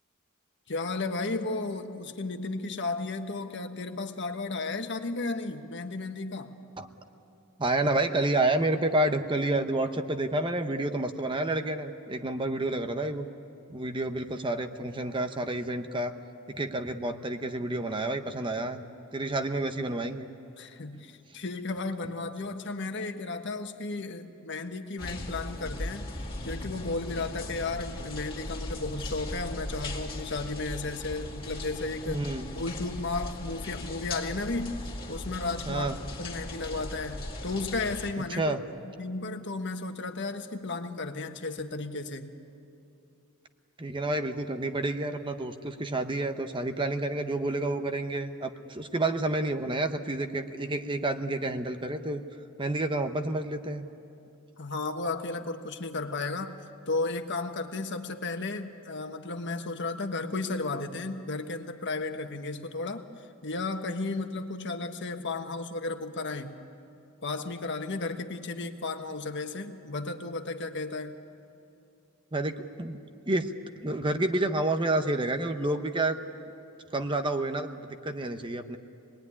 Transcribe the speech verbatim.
क्या हाल है भाई? वो उसके नितिन की शादी है, तो क्या तेरे पास कार्ड वार्ड आया है शादी का या नहीं, मेहंदी मेहंदी का? आया ना भाई, कल ही आया मेरे पे कार्ड। कल ही व्हाट्सएप पे देखा मैंने, वीडियो तो मस्त बनाया लड़के ने। एक नंबर वीडियो लग रहा था ये वो। वीडियो बिल्कुल सारे फंक्शन का, सारे इवेंट का एक एक करके बहुत तरीके से वीडियो बनाया भाई, पसंद आया। तेरी शादी में वैसे ही बनवाएंगे। ठीक है भाई, बनवा दियो। अच्छा, मैं ना ये कह रहा था उसकी अ, मेहंदी की इवेंट प्लान करते हैं, क्योंकि वो बोल भी रहा था कि यार मेहंदी का मुझे बहुत शौक है और मैं चाहता हूँ अपनी शादी में ऐसे ऐसे, मतलब जैसे एक हम्म। भूल चूक माफ मूवी मूवी आ रही है ना अभी, उसमें राजकुमार हाँ। पर मेहंदी लगवाता है, तो उसका ऐसा ही मन है अच्छा। वो थीम पर। तो मैं सोच रहा था यार इसकी प्लानिंग कर दें अच्छे से तरीके से। ठीक है ना भाई, बिल्कुल करनी पड़ेगी यार, अपना दोस्त है, उसकी शादी है तो सारी प्लानिंग करेंगे, जो बोलेगा वो करेंगे। अब उसके बाद भी समय नहीं होगा ना यार, सब चीजें क्या- एक एक एक आदमी क्या क्या हैंडल करे, तो मेहंदी का काम अपन समझ लेते हैं। हाँ, वो अकेला कुछ कुछ नहीं कर पाएगा। तो एक काम करते हैं, सबसे पहले अ, मतलब मैं सोच रहा था घर को ही सजवा देते हैं, घर के अंदर प्राइवेट रखेंगे इसको थोड़ा, या कहीं मतलब कुछ अलग से फार्म हाउस वगैरह बुक कराएं, पास में ही करा देंगे। घर के पीछे भी एक फार्म हाउस है वैसे। बता, तू बता क्या कहता है? भाई देख, ये घर के पीछे फार्म हाउस में ज्यादा सही रहेगा, क्योंकि लोग भी क्या है, कम ज्यादा हुए ना, दिक्कत नहीं आनी चाहिए अपने।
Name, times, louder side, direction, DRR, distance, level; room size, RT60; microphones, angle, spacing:
voice 1, 0.7-6.6 20.6-32.2 32.6-38.5 38.8-42.3 54.6-56.6 56.9-66.6 67.2-71.2, left 3 dB, 55° left, 6 dB, 1.4 m, -34 dB
voice 2, 7.6-13.3 13.7-16.2 16.5-18.8 19.1-20.3 32.1-32.5 35.6-36.0 38.4-38.6 43.8-52.2 52.6-53.9 72.3-73.0 73.3-73.5 73.8-76.2 76.9-78.8, right 2 dB, 20° right, 7 dB, 0.9 m, -29 dB
sound 1, 25.0-38.1, left 1 dB, 25° left, 2.4 m, -38 dB
26.5 x 20.5 x 9.8 m, 2.6 s
head